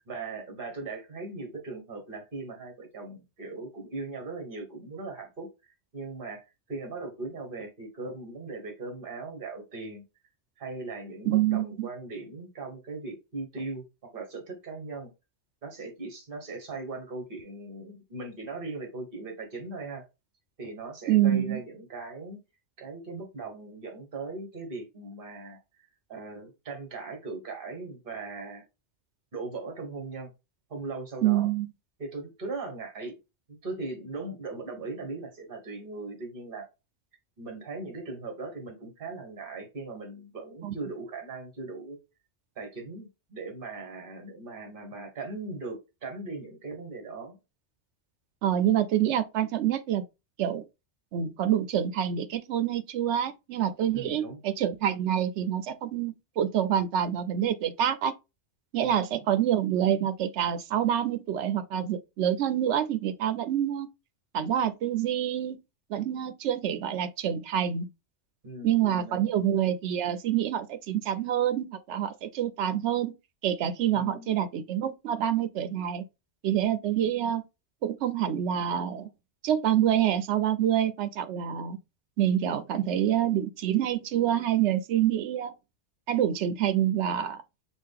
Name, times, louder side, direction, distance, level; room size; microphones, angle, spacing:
voice 1, 0.1-10.0 10.6-15.1 15.6-20.0 20.6-22.4 22.8-25.6 26.1-28.6 29.3-30.3 30.7-31.5 32.0-33.2 33.5-36.7 37.4-42.0 42.5-47.4 53.9-54.4 58.8-59.1 68.4-69.3 73.9-74.4, right 3 dB, 50° right, 1.5 m, -39 dB
voice 2, 11.3-11.9 21.1-21.6 31.2-31.7 40.6-40.7 48.4-50.0 50.4-50.6 51.1-58.1 58.7-63.9 64.3-65.6 65.9-67.9 68.6-73.1 73.4-76.0 76.4-77.4 77.8-79.1 79.4-81.8 82.2-85.5 86.1-87.4, right 10 dB, 80° right, 0.9 m, -27 dB
6.1 x 2.4 x 3.6 m
omnidirectional pair, 1.2 m